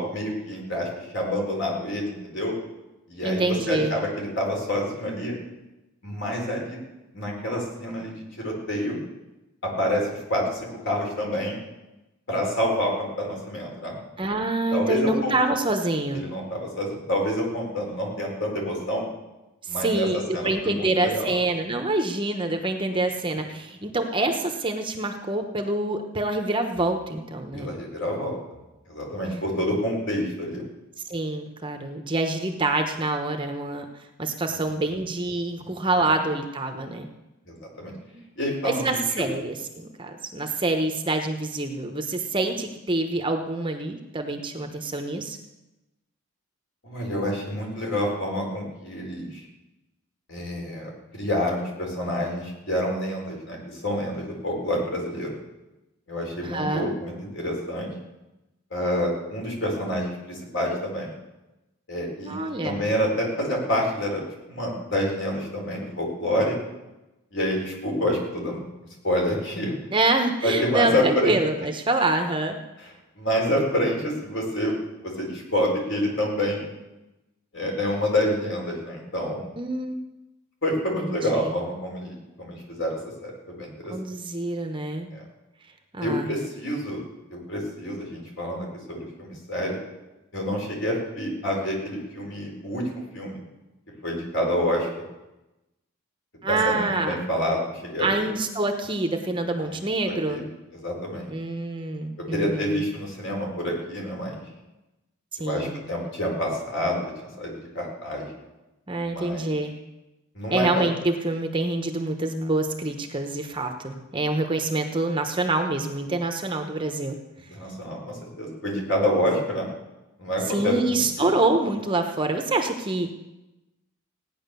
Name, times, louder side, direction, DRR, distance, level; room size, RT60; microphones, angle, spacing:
voice 1, 0.0-2.5 3.1-3.4 3.7-5.3 6.0-6.8 7.1-9.0 9.6-11.6 12.3-14.0 14.7-15.3 16.1-19.0 19.7-20.1 20.3-21.3 27.5-28.4 28.9-30.6 34.5-34.6 35.6-35.7 37.5-37.9 38.4-39.0 46.8-49.4 50.3-55.4 56.1-57.9 58.7-61.1 61.9-64.2 64.5-66.6 67.3-68.7 69.0-69.7 70.4-71.3 72.8-72.9 73.2-76.7 77.5-79.5 80.6-83.9 85.1-85.2 86.0-87.0 87.3-89.8 90.3-92.8 93.1-93.4 94.0-94.9 96.5-98.3 99.6-99.8 100.0-100.4 100.8-101.3 102.3-104.4 105.4-107.1 107.4-108.3 109.0-109.5 110.3-110.8 117.5-119.7 120.2-121.3, equal, 55° left, -1 dB, 4.6 m, -28 dB
voice 2, 3.2-3.9 14.2-16.2 19.6-27.7 31.1-37.1 38.1-38.2 38.6-45.4 56.4-56.9 62.2-62.8 69.9-72.6 79.6-80.0 81.0-81.6 83.9-85.1 85.9-86.3 96.4-97.2 98.0-100.4 101.3-102.8 105.3-105.8 108.9-109.7 110.5-117.2 120.4-123.1, right 2 dB, 20° right, 5 dB, 1.0 m, -26 dB
16.5 x 10.0 x 6.9 m, 1.0 s
head